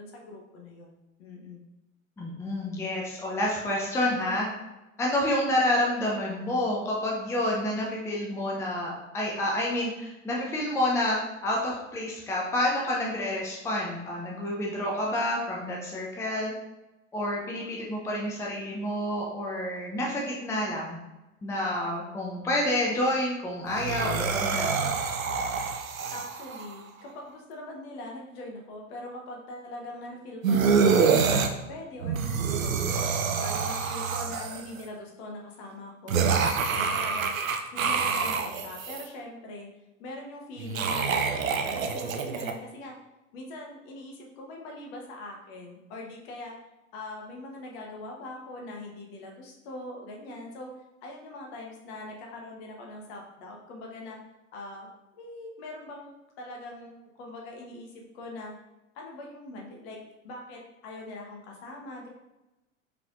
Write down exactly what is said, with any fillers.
Sa grupo na yun, mm. Mm, yes. O last question ha. Ano yung nararamdaman mo kapag yun na nafi-feel mo na ay, ah, I mean nafi-feel mo na out of place ka, paano ka nagre-respond? Ah, nagwi-withdraw ka ba from that circle or pinipilit mo pa rin yung sarili mo or nasa gitna lang na kung puwede join, kung ayaw, gano'n lang? Actually, kapag gusto naman nila nagjo-join ako, pero kapag talagang nafi-feel ko na hindi sila puwede or hindi parang na-feel ko na hindi nila gusto na kasama ako or talagang hindi na ako natitira. Pero siyempre meron yung feeling na gusto ko sila kasi nga minsan iniisip ko may mali ba sa akin or 'di kaya, ah, may mga nagagawa ba ako na hindi nila gusto, ganyan. So, ayun yung mga times na nagkakaroon din ako ng self-doubt kumbaga na, ah, may meron bang talagang kumbaga iniisip ko na ano ba yung mali, like bakit ayaw nila akong kasama,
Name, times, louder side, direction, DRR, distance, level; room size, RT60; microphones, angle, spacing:
voice 1, 0.0-1.7 26.1-32.9 33.3-36.2 36.7-37.4 37.7-39.7 40.0-43.0 43.3-46.6 46.9-50.7 51.0-54.2 54.5-54.9 55.2-56.9 57.2-58.5 58.9-62.1, left 2 dB, 50° left, 0 dB, 1.0 m, -42 dB
voice 2, 2.2-4.5 5.0-11.2 11.4-16.5 17.1-21.0 21.4-24.9, left 1 dB, 5° left, -3 dB, 0.6 m, -29 dB
sound 1, 23.7-26.7 30.4-31.5 32.0-34.8 36.1-39.0 40.6-42.5, right 5 dB, 80° right, 0.5 m, -26 dB
4.8 x 3.3 x 2.5 m, 1.0 s
figure-of-eight pair, 80°, 40 cm